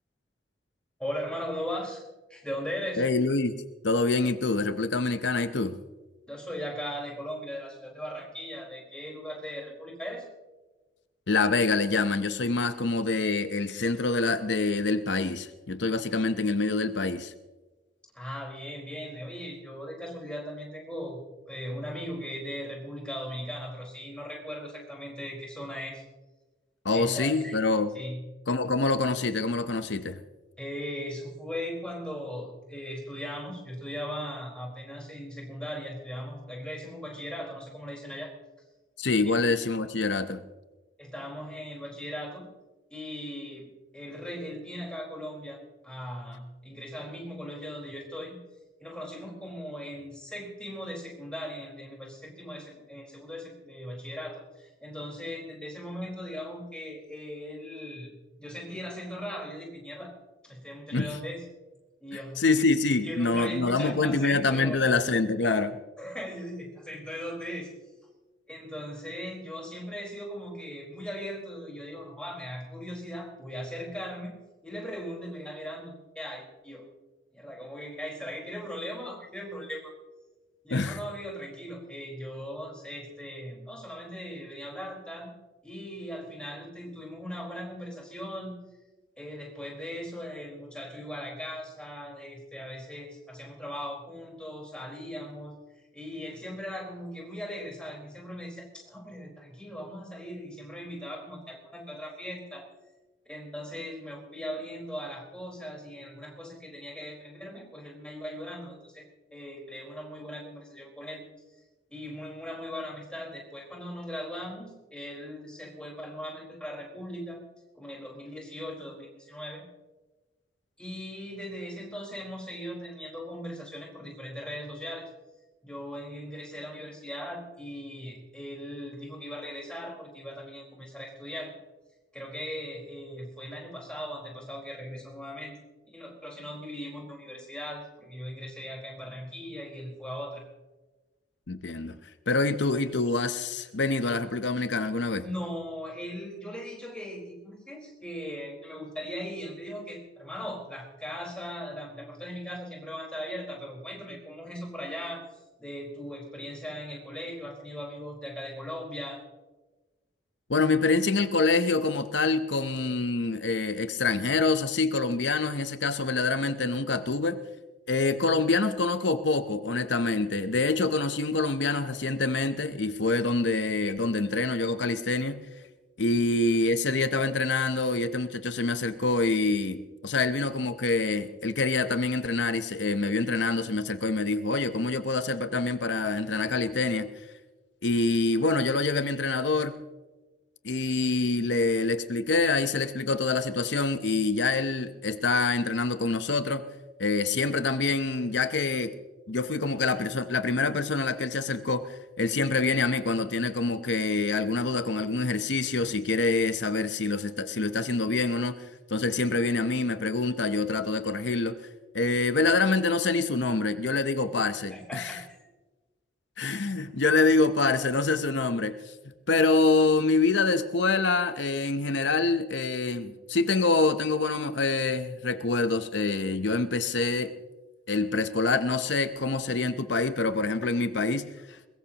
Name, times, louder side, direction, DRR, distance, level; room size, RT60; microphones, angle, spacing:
voice 1, 1.0-2.0 2.3-3.0 6.3-10.2 18.1-21.2 21.5-26.0 26.9-27.6 27.9-28.2 30.6-38.3 39.2-39.3 41.0-42.5 42.9-43.7 43.9-45.6 45.8-48.4 48.8-58.1 58.4-60.1 60.4-61.4 62.0-62.4 63.0-64.8 66.0-67.7 68.5-74.4 74.6-76.8 77.3-79.9 80.6-85.3 85.6-88.6 89.2-95.5 95.9-102.6 103.3-109.1 109.3-111.2 111.9-117.4 117.7-119.6 120.8-125.1 125.6-131.5 132.1-135.5 135.9-140.5 145.2-155.2 155.6-159.2 214.7-215.5, equal, 5° left, -2 dB, 4.4 m, -39 dB
voice 2, 3.0-3.5 3.8-5.7 11.3-17.3 26.8-27.9 28.5-30.2 39.0-40.4 60.9-61.2 62.1-65.8 80.7-81.0 141.5-142.0 142.3-145.2 160.5-167.4 167.9-175.5 176.0-187.1 187.8-189.8 190.6-196.7 197.0-198.9 199.3-211.6 211.9-215.1 216.4-218.9 219.3-227.3 227.9-231.7, left 3 dB, 80° left, 10 dB, 0.8 m, -26 dB
22.0 x 22.0 x 2.9 m, 1.2 s
head